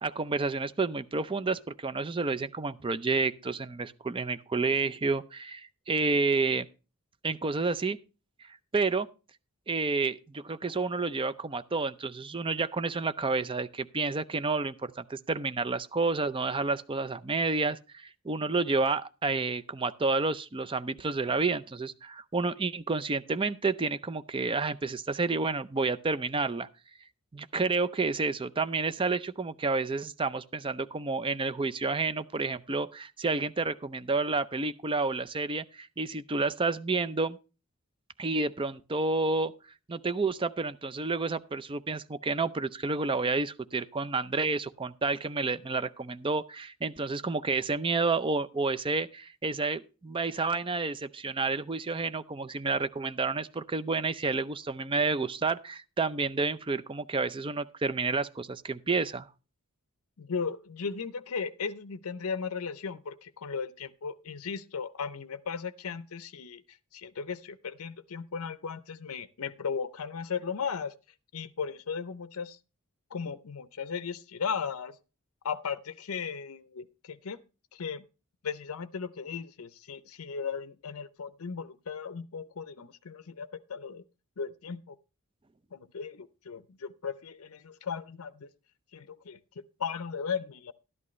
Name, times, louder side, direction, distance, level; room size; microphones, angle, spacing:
voice 1, 0.0-6.7 7.2-8.0 8.7-9.1 9.7-26.7 27.3-37.4 38.2-39.5 39.9-59.3, right 3 dB, 25° right, 0.5 m, -30 dB
voice 2, 60.2-70.9 71.3-72.6 73.1-75.0 75.4-77.4 77.7-78.0 78.4-84.0 84.4-85.0 85.7-88.5 88.9-89.4 89.8-90.7, left 6 dB, 70° left, 0.6 m, -36 dB
12.0 x 11.0 x 3.1 m
head